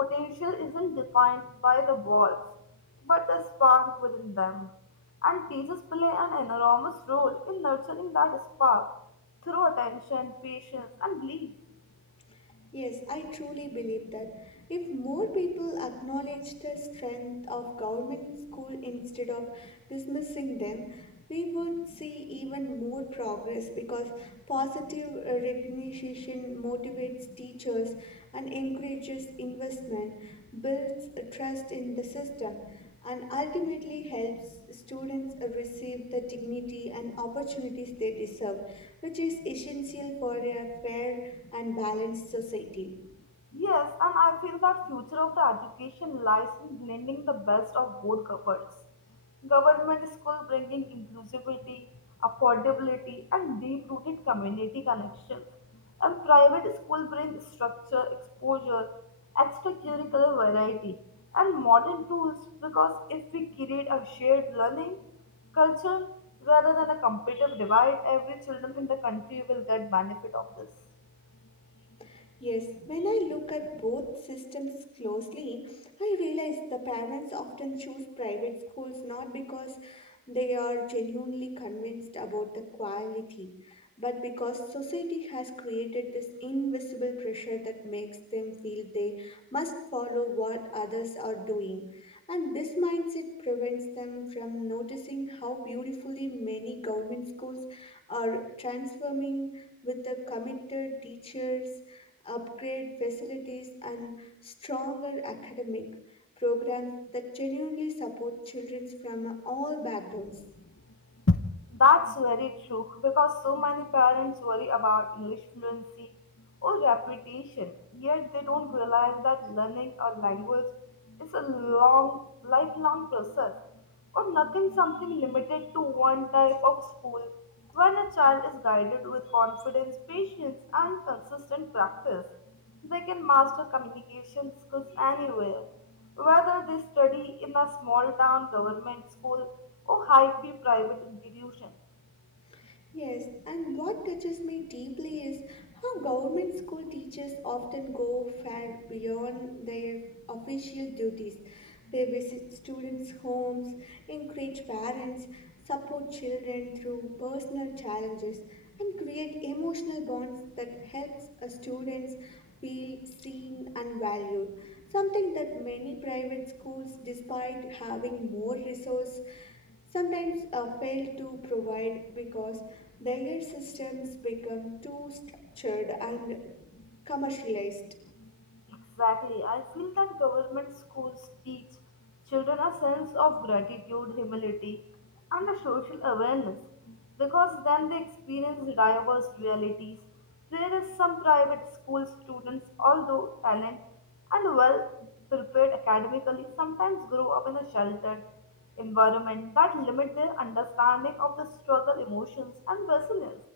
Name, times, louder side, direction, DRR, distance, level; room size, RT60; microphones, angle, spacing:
voice 1, 0.0-2.4 3.1-4.7 5.2-8.9 9.5-11.5 43.5-48.6 49.4-51.8 52.2-55.4 56.0-58.9 59.3-61.0 61.3-65.0 65.5-66.1 66.4-70.7 111.3-111.4 111.8-116.1 116.6-120.7 121.2-123.6 124.1-127.3 127.7-132.2 132.8-135.7 136.2-139.5 139.9-141.7 179.0-181.6 182.3-184.8 185.3-186.6 187.2-190.0 190.5-193.8 194.3-194.9 195.3-198.2 198.8-203.4, left 4 dB, 55° left, 9 dB, 1.0 m, -26 dB
voice 2, 12.7-34.4 34.7-42.9 72.0-105.9 106.4-110.3 142.5-161.1 161.4-169.6 169.9-175.2 175.6-176.4 177.1-177.8, left 1 dB, 25° left, 5 dB, 4.7 m, -35 dB
28.5 x 27.0 x 3.6 m, 0.75 s
head